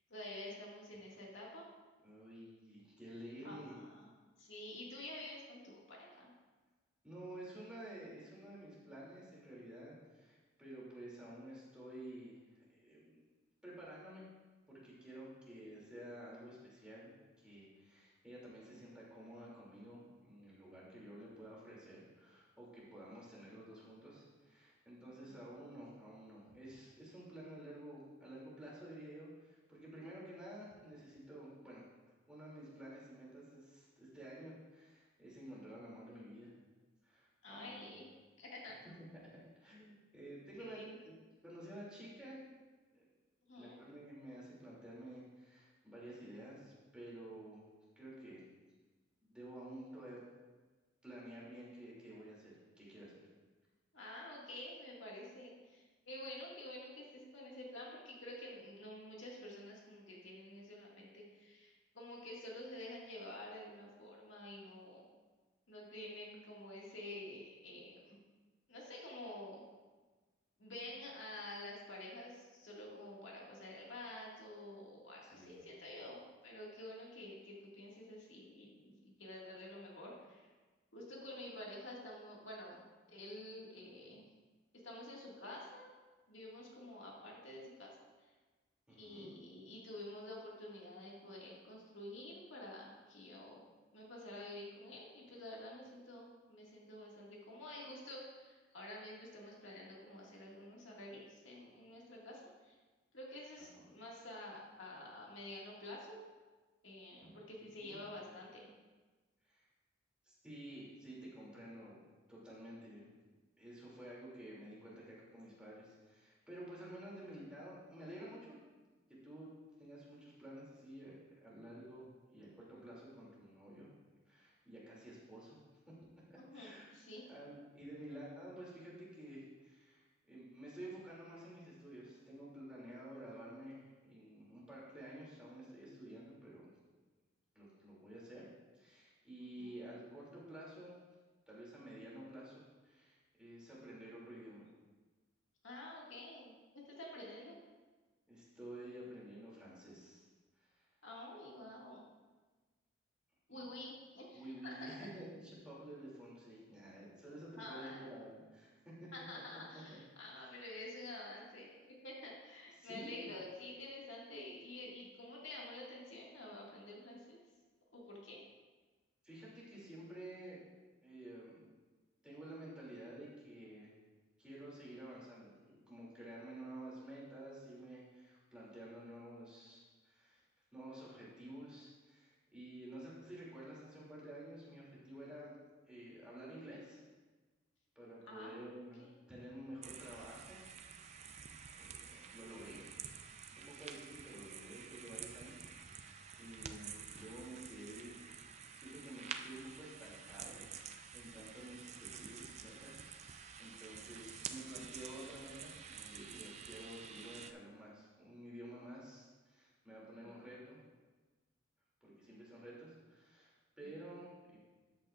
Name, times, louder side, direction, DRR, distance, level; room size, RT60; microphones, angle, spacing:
voice 1, 0.1-1.7 3.4-4.1 4.4-6.3 25.2-25.4 37.4-38.1 38.4-39.0 40.6-41.0 43.5-43.8 53.9-65.1 65.7-68.2 68.7-69.6 70.6-80.5 80.9-82.8 83.1-84.2 84.8-85.9 86.3-88.3 88.9-93.6 93.9-102.8 103.1-106.2 106.8-108.7 126.4-127.3 139.6-139.7 145.6-147.6 151.0-152.0 153.5-155.1 157.6-158.1 159.1-167.4 167.9-168.4 188.3-188.5 210.2-210.3 213.8-213.9, left 1 dB, 75° left, -3 dB, 2.0 m, -50 dB
voice 2, 2.0-3.7 7.0-12.4 12.7-13.2 13.6-14.3 14.7-31.8 32.3-36.5 37.0-37.9 39.6-41.1 41.4-42.4 42.9-43.0 43.5-47.6 48.0-48.4 49.2-50.2 51.0-53.3 75.3-75.6 88.9-89.3 103.7-103.8 107.2-107.3 107.9-108.1 109.5-109.6 110.2-112.0 112.3-113.0 113.6-118.6 119.1-119.5 119.8-123.9 124.3-125.6 126.5-126.9 127.3-136.7 137.5-138.5 138.7-140.9 141.5-144.7 148.3-150.3 150.6-150.9 153.5-153.7 154.3-158.7 159.0-159.1 159.9-160.0 162.8-163.3 169.2-170.6 171.0-171.6 172.2-173.9 174.4-180.4 180.7-185.5 185.8-187.0 187.9-190.6 191.8-192.8 193.6-198.2 198.7-210.8 212.0-214.6, right 1 dB, 5° right, -7 dB, 2.7 m, -52 dB
sound 1, 189.8-207.5, right 7 dB, 35° right, 0.4 m, -50 dB
13.0 x 8.5 x 2.5 m, 1.3 s
head